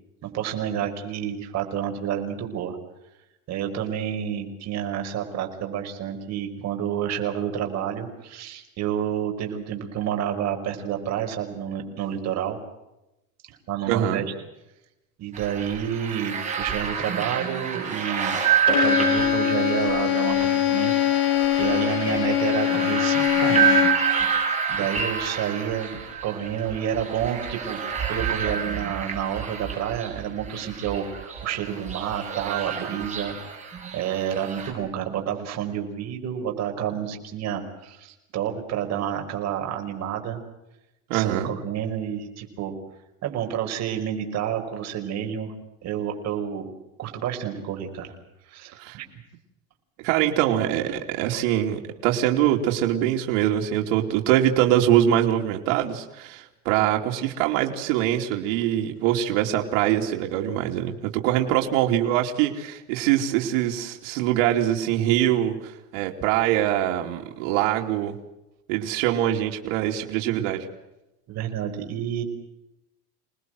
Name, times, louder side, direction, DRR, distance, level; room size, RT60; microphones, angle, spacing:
voice 1, 0.2-2.8 3.5-12.6 13.7-14.3 15.2-18.4 18.7-20.9 21.3-23.8 24.2-24.4 24.7-27.8 28.1-33.4 33.9-40.4 41.1-42.8 43.2-45.5 45.8-46.7 47.0-48.1 48.5-49.1 71.3-72.2, right 9 dB, 45° right, 4 dB, 5.5 m, -29 dB
voice 2, 13.9-14.2 41.1-41.5 48.8-49.0 50.0-68.1 68.7-70.7, right 12 dB, 85° right, 1 dB, 3.1 m, -23 dB
sound 1, 15.3-34.7, right 7 dB, 20° right, 7.9 m, -28 dB
Bowed string instrument, 18.7-24.1, left 12 dB, 65° left, 4.4 m, -23 dB
28.0 x 20.0 x 7.9 m, 0.94 s
cardioid pair, 150°, 37 cm